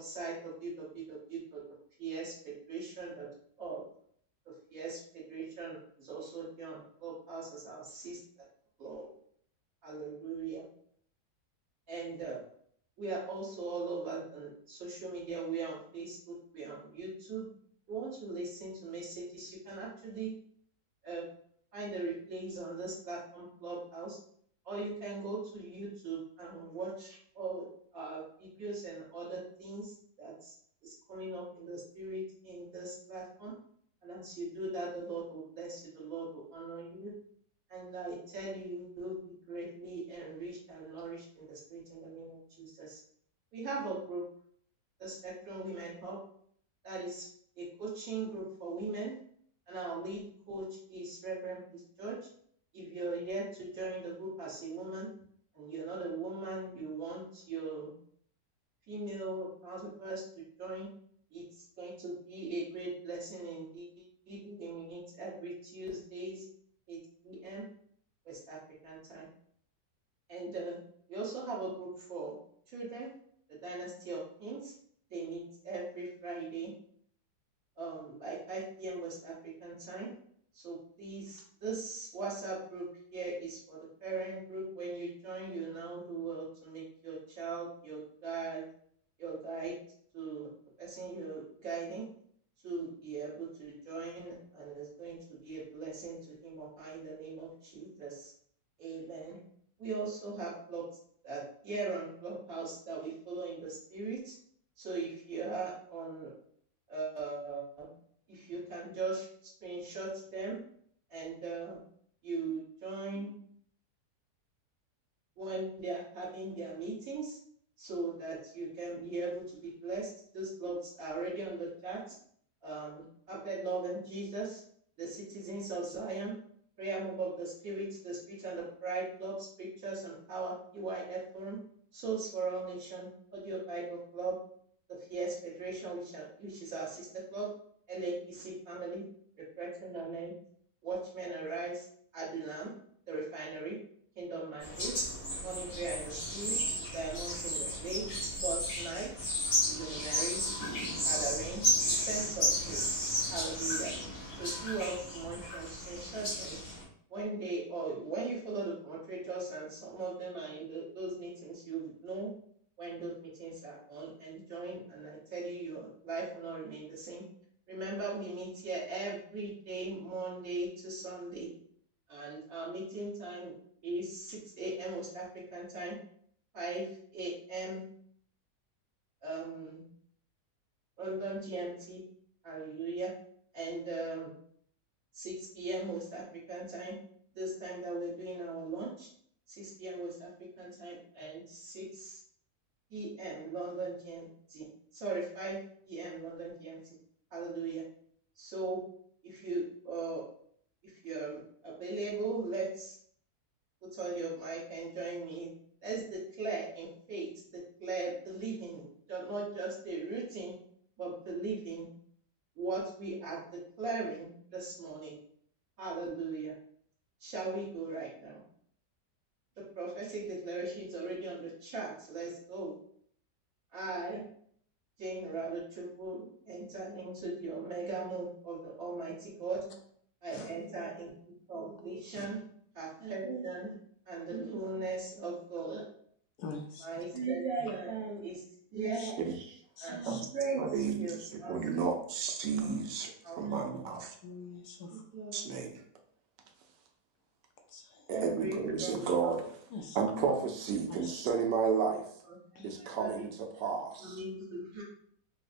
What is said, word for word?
website w w w dot p s federation dot org. The P S Federation is also here on Clubhouse as our sister club. Hallelujah. And uh, we are also all over the social media. We are on Facebook, we are on YouTube. If you want to listen to messages, you can actually uh, find the replays on this platform, Clubhouse, or you can go to YouTube and watch all our videos and other things that is coming up in the spirit in this platform. And as you do that, the Lord will bless you, the Lord will honor you. And I tell you, you will be greatly enriched and nourished in the spirit in the name of Jesus. We have a group, the Spectrum Women Hub, that is a coaching group for women. And our lead coach is Reverend Peace George. If you're here to join the group as a woman, and you're not a woman, you want your female counterparts to join, it's going to be a great blessing indeed. We meet every Tuesdays, eight p m West African time. And uh, we also have a group for children, the Dynasty of Kings. They meet every Friday um, by five p m West African time. So please, this WhatsApp group here is for the parent group. When you join, you now do well to make your child your guide, your guide to the person you're guiding to be able to join, and it's going to be a blessing to him or her in the name of Jesus. Amen. We also have blogs that here on Clubhouse that we follow in the spirit. So if you are on, uh, if you can just screenshot them and uh, you join when they are having their meetings, so that you can be able to be blessed. Those blogs are already on the chat. Um, Perfect Love and Jesus, the Citizens of Zion, Prayer Move of the Spirit, the Spirit and the Pride, Love, Scriptures and Power, P Y F Forum, Souls for All Nation, Audio Bible Club, the P S Federation, which, are, which is our sister club, L A P C Family, Reflecting the Name, Watchmen Arise, Adunam, The Refinery, Kingdom Mandate, Morning Prayer in the Spirit, Diamonds in the Day, God's Night, Luminaries, Gathering, Sense of Truth. Hallelujah. So you are monitoring when they or when you follow the moderators, and some of them are in the, those meetings, you know when those meetings are on and join. And I tell you, your life will not remain the same. Remember, we meet here every day, Monday to Sunday, and our meeting time is six a m West African time, five a m Um, London G M T, hallelujah, and um, six p m West African time, this time that we're doing our launch, six p m West African time, and six p m London G M T, sorry, five p m London G M T, hallelujah. So if you, uh, if you're available, let's put on your mic and join me. Let's declare in faith, declare believing, not just a routine, but believing what we are declaring this morning. Hallelujah. Shall we go right now? The prophetic declaration is already on the chart. Let's go. I, Jane Radochukwu, enter into the Omega mode of the Almighty God. I enter into completion, perfection, and the fullness of God. My steadfast is here, and strength will not cease from my mouth. His name. Every grace of God and prophecy concerning my life is coming to pass.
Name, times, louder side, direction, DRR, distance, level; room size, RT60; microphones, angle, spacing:
voice 1, 0.0-1.6 2.0-3.3 3.6-3.9 4.5-8.2 8.8-9.1 9.8-10.6 11.9-12.4 13.0-17.5 17.9-20.3 21.0-21.3 21.7-24.2 24.6-27.7 27.9-30.5 30.8-33.5 34.0-37.1 37.7-43.0 43.5-44.2 45.0-46.2 46.8-47.3 47.6-49.2 49.7-52.2 52.7-55.1 55.5-57.9 58.9-60.9 61.3-61.4 61.8-66.4 66.9-67.7 68.2-69.3 70.3-70.8 71.1-72.4 72.7-73.1 73.5-74.7 75.1-76.7 77.8-80.1 80.5-88.6 89.2-89.8 90.1-90.5 90.8-92.1 92.6-98.3 98.8-99.4 99.8-100.8 101.2-104.3 104.8-106.3 106.9-107.9 108.3-110.6 111.1-111.8 112.2-113.3 115.4-117.4 117.8-122.2 122.6-124.6 125.0-126.3 126.8-131.6 131.9-134.4 134.9-137.5 137.9-139.0 139.4-140.3 140.8-141.9 142.1-142.7 143.1-143.8 144.1-145.1 145.4-148.1 148.4-149.3 149.6-150.5 151.0-151.6 151.9-153.0 153.3-153.9 154.3-156.6 157.1-162.3 162.8-167.2 167.7-171.5 172.1-173.5 173.8-175.9 176.5-177.8 179.2-179.8 181.0-182.0 182.4-183.1 183.5-184.3 185.1-187.0 187.3-189.1 189.5-192.2 192.9-195.6 195.8-196.8 197.3-197.8 198.4-198.8 199.2-200.2 200.8-203.0 203.8-205.5 205.8-210.5 211.0-211.9 212.6-215.2 215.8-216.5 217.2-218.4 219.6-222.7 223.7-224.3 225.0-229.7 230.2-232.4 232.7-233.8 234.1-235.8 236.8-238.4 238.7-239.2 239.8-241.5 242.6-242.8 243.2-243.4 244.9-245.5 248.1-249.2 250.2-250.4 251.3-252.0 252.3-253.2 254.0-254.8, right 3 dB, 55° right, -5 dB, 1.5 m, -39 dB
sound 1, 144.6-156.8, equal, 90° left, 2.3 m, -33 dB
voice 2, 236.4-237.0 237.6-237.7 238.9-239.1 239.8-240.2 243.5-245.0 247.7-248.1 249.7-250.0 250.9-251.1 252.5-252.7, left 4 dB, 75° left, 3 dB, 1.1 m, -46 dB
voice 3, 240.6-243.1 243.4-244.1 245.3-245.8 248.1-249.5 249.9-252.0 252.6-254.2, right 6 dB, 85° right, 4 dB, 1.2 m, -32 dB
5.0 x 2.0 x 2.5 m, 0.62 s
omnidirectional pair, 1.8 m